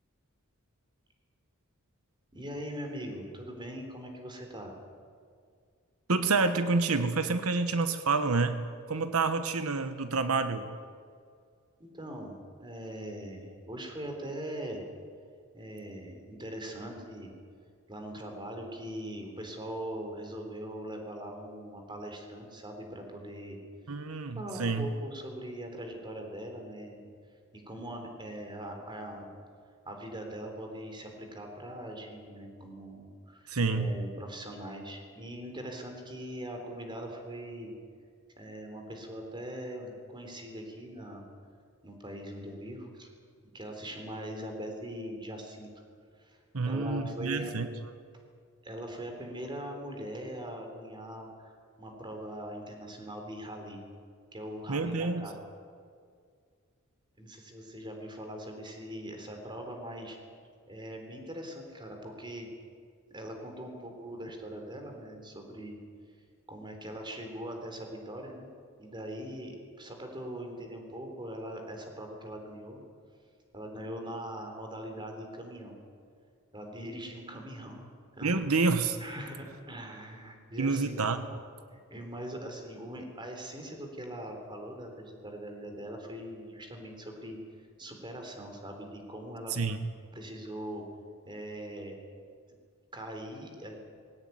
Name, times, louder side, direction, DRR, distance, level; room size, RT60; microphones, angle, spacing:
voice 1, 2.3-4.7 11.8-14.8 15.5-17.3 17.9-23.6 24.3-27.1 27.5-29.3 29.9-37.8 38.4-41.2 41.8-43.1 43.5-45.7 46.2-46.4 46.6-47.5 48.6-51.5 51.8-53.9 54.3-55.4 57.2-60.4 60.7-62.5 63.1-65.8 66.5-68.5 68.8-72.8 73.5-75.8 76.5-77.9 78.1-78.5 79.0-81.0 81.7-87.4 87.8-89.5 90.1-90.8 91.3-92.0 92.9-93.8, right 1 dB, 20° right, 3 dB, 3.8 m, -41 dB
voice 2, 6.1-8.6 8.9-10.7 23.9-24.9 33.5-33.9 46.5-47.7 54.7-55.3 78.2-79.0 80.6-81.3 89.5-89.9, right 4 dB, 85° right, 10 dB, 1.1 m, -28 dB
20.5 x 17.5 x 9.4 m, 2.2 s
head